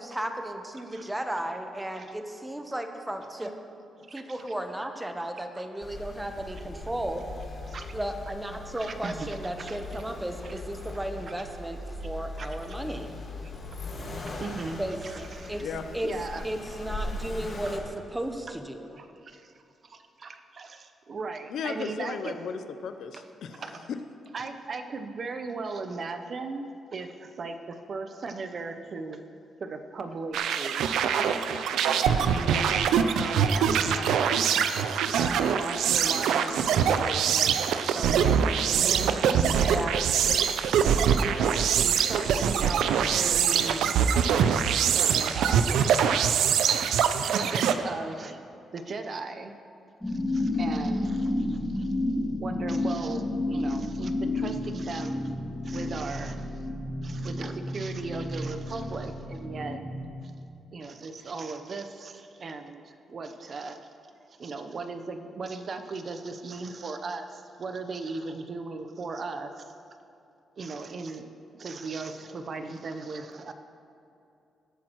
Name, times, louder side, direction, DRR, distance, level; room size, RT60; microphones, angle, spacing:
voice 1, 0.0-3.5 4.1-7.2 7.9-13.1 14.8-15.6 15.9-16.1 16.4-19.0 38.8-39.2 39.6-39.9, right 1 dB, 10° right, 6 dB, 0.9 m, -34 dB
voice 2, 4.1-4.4 5.5-5.7 7.7-7.9 8.8-10.0 10.4-10.5 11.4-11.5 12.4-12.5 14.2-15.6 16.0-16.5 17.6-17.7 18.9-19.5 19.8-22.3 23.6-23.9 24.3-26.7 26.9-29.2 29.6-30.9 31.2-34.5 35.1-39.9 40.9-43.9 44.9-45.8 47.2-48.4 48.7-49.6 50.1-51.9 52.4-55.2 55.6-56.6 57.0-60.3 60.7-63.8 64.3-69.7 70.6-73.5, right 3 dB, 45° right, 7 dB, 0.7 m, -37 dB
Accelerating revving vroom, 5.8-17.8, left 2 dB, 45° left, 1.7 m, -39 dB
voice 3, 21.5-24.0 40.3-40.5, left 6 dB, 75° left, 9 dB, 0.6 m, -36 dB
sound 1, 30.3-47.7, right 7 dB, 85° right, 0.5 m, -24 dB
sound 2, 50.0-60.2, left 1 dB, 5° left, 2.3 m, -31 dB
17.0 x 8.7 x 3.1 m, 2.7 s
cardioid pair, 95°, 0 cm